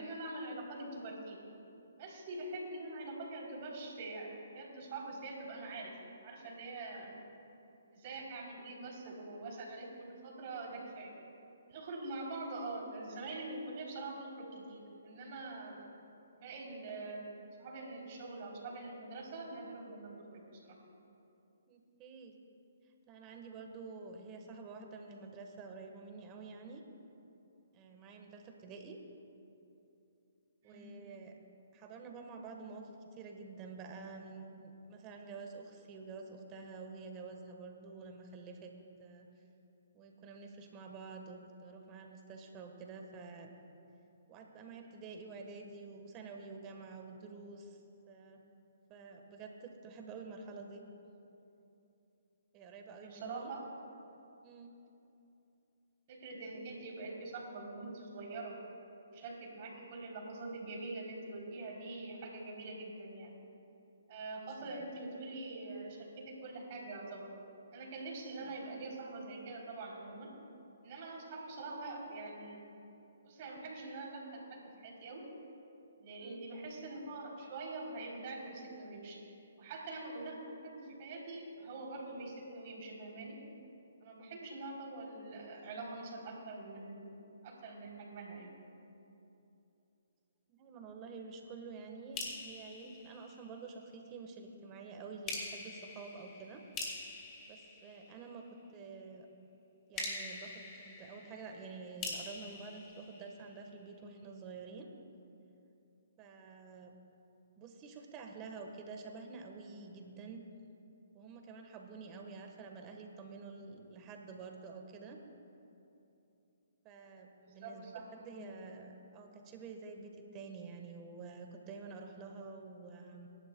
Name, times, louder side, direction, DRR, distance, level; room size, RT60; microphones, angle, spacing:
voice 1, 0.0-1.4 2.0-6.0 6.2-7.2 7.9-11.1 11.7-15.9 16.3-17.3 17.6-20.8 30.6-30.9 53.0-53.6 56.1-58.6 59.1-63.3 64.1-67.3 67.7-70.3 70.8-72.7 73.2-75.2 76.0-79.2 79.6-83.4 84.0-87.1 87.4-88.5 117.4-118.4, right 2 dB, 45° right, -2 dB, 3.4 m, -44 dB
voice 2, 21.7-22.3 23.1-26.8 27.7-29.0 30.6-31.3 31.7-38.7 39.0-39.3 39.9-43.5 44.3-47.8 48.1-48.4 48.9-50.8 52.5-53.5 54.4-54.7 64.3-64.8 68.4-68.6 76.2-76.4 90.5-96.6 97.5-99.3 99.9-104.9 106.2-107.0 107.6-110.4 111.1-115.2 116.8-123.3, right 4 dB, 25° right, 4 dB, 1.3 m, -49 dB
sound 1, 92.1-93.9 95.3-98.6 99.9-103.9, left 3 dB, 20° left, 2.7 m, -45 dB
26.5 x 11.0 x 2.2 m, 2.8 s
hypercardioid pair, 140°, 0 cm